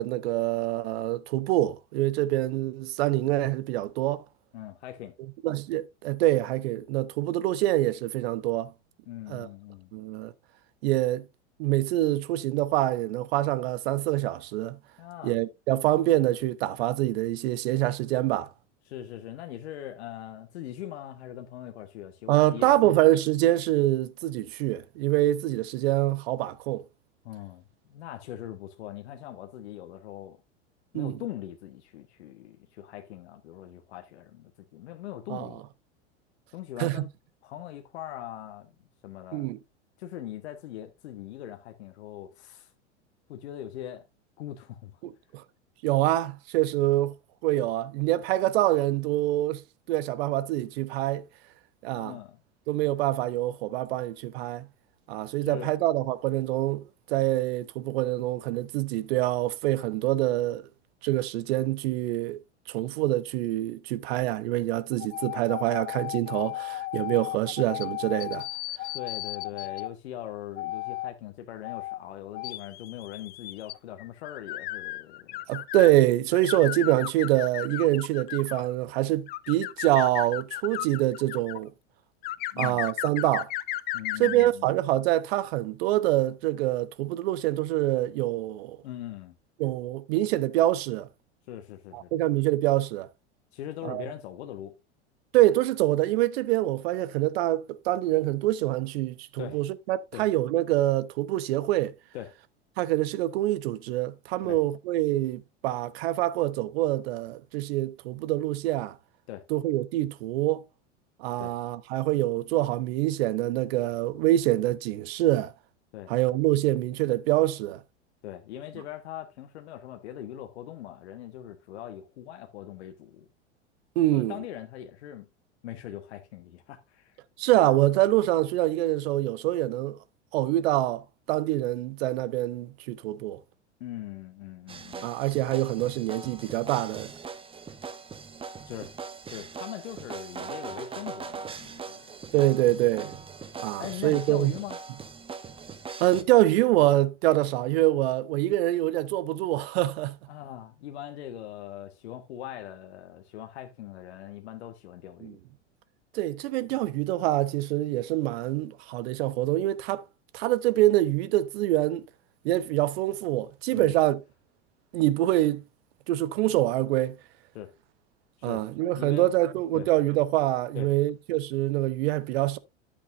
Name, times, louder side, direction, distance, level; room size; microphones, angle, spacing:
voice 1, 0.0-4.2 5.4-8.7 9.3-9.5 9.9-10.3 10.8-11.2 11.6-14.8 15.2-18.5 22.3-26.8 30.9-31.2 35.3-35.5 36.8-37.0 39.3-39.6 45.0-45.4 45.8-47.1 47.4-49.6 49.9-51.2 51.8-52.2 52.7-54.7 55.1-60.7 61.0-68.5 75.5-81.7 82.6-83.5 84.2-88.8 89.6-91.1 91.9-93.1 93.8-94.0 95.3-101.9 102.8-109.0 109.5-110.6 111.2-115.5 116.1-117.8 124.0-124.4 127.4-130.0 130.3-131.0 131.3-133.4 135.0-137.1 142.3-143.2 143.6-144.5 146.0-150.2 155.2-155.3 156.1-160.0 160.3-162.0 162.4-164.2 164.9-165.6 166.1-167.2 168.4-172.6, right 15 dB, 60° right, 0.8 m, -25 dB
voice 2, 4.5-5.1 9.1-9.9 15.0-15.4 18.9-23.0 27.2-30.4 30.9-35.6 36.5-37.1 37.4-38.7 39.0-39.5 40.0-42.7 43.3-44.0 44.4-45.0 51.9-52.4 55.4-55.7 68.9-75.4 82.5-82.8 83.9-84.7 88.8-89.4 91.5-92.1 93.5-94.7 99.4-99.6 100.1-100.2 102.1-102.3 104.4-104.6 109.3-109.5 111.4-111.5 115.9-116.1 118.2-123.3 124.1-125.3 125.6-127.2 133.8-135.1 138.6-138.9 139.2-142.2 142.5-142.7 143.8-144.8 150.3-155.4 163.7-164.0 167.5-167.7 168.4-168.6 169.0-169.3 169.7-169.9 170.7-170.9, left 12 dB, 65° left, 1.1 m, -41 dB
sound 1, 64.9-69.9 70.6-71.1 71.6-72.0 72.3-75.9 76.3-78.7 79.3-81.6 82.2-84.5, left 16 dB, 30° left, 0.4 m, -35 dB
sound 2, 134.7-146.2, right 5 dB, 15° right, 0.8 m, -41 dB
10.0 x 8.5 x 2.5 m
hypercardioid pair, 90°, 35 cm